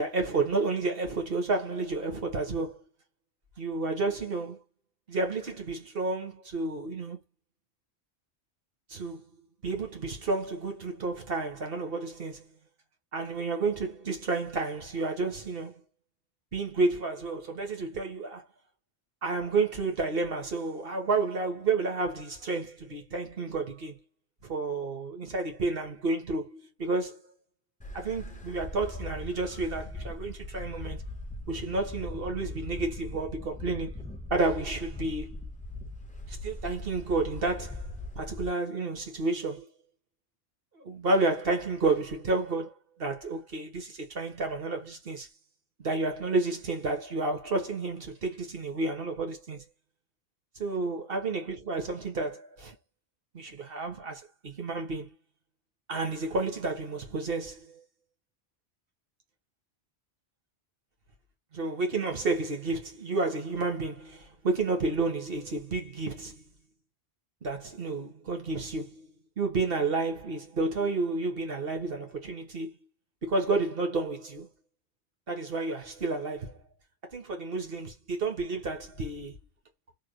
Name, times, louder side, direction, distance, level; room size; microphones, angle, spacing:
voice 1, 0.0-2.8 3.6-4.6 5.1-7.2 8.9-9.2 9.6-12.5 13.1-15.8 16.5-18.5 19.2-24.0 24.4-27.2 27.9-31.1 31.5-33.9 34.3-35.4 36.3-37.9 38.1-39.7 40.8-42.7 43.0-45.3 45.8-49.6 50.6-52.7 53.3-55.1 55.9-57.8 61.5-66.4 67.4-69.1 69.4-72.7 73.2-74.5 75.3-76.6 77.1-79.4, right 3 dB, 60° right, 1.6 m, -31 dB
sound 1, 27.8-38.5, left 2 dB, 10° left, 0.9 m, -40 dB
3.7 x 3.4 x 2.3 m
omnidirectional pair, 1.1 m